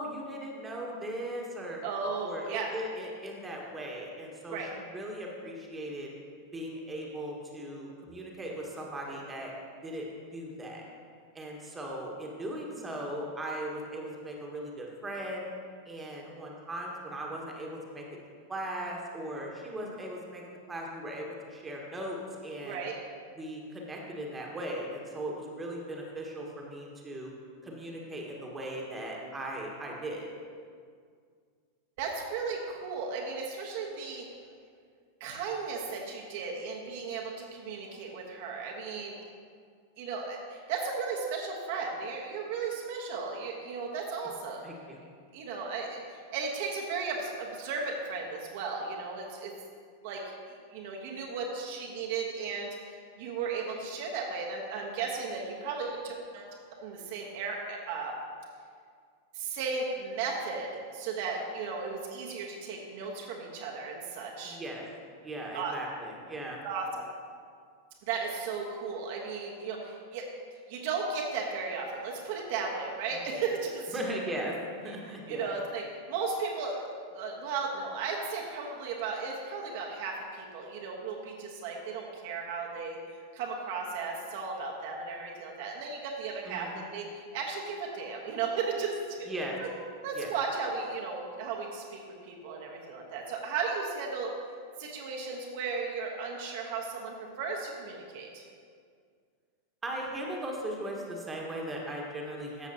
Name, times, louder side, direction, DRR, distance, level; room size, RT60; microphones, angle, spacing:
voice 1, 0.0-1.8 2.2-6.1 6.5-9.5 9.8-10.1 10.3-10.8 11.3-15.5 15.8-18.0 18.5-22.8 23.3-27.3 27.6-30.3 44.6-45.0 64.4-64.8 65.2-66.6 73.9-75.5 86.4-86.7 89.3-89.6 90.1-90.3 99.8-102.7, right 1 dB, 15° right, -1 dB, 1.5 m, -38 dB
voice 2, 1.8-2.7 4.5-4.7 22.6-23.0 32.0-34.2 35.2-39.2 40.0-44.6 45.3-49.5 50.0-50.2 50.5-56.5 56.8-58.2 59.3-64.6 65.5-65.7 66.6-67.0 68.0-70.3 70.7-73.9 75.3-76.8 77.1-83.0 83.3-89.3 89.6-89.7 90.0-94.3 94.8-98.4, right 5 dB, 50° right, -1 dB, 1.2 m, -35 dB
13.5 x 7.2 x 2.8 m, 2.1 s
figure-of-eight pair, 90°, 0 cm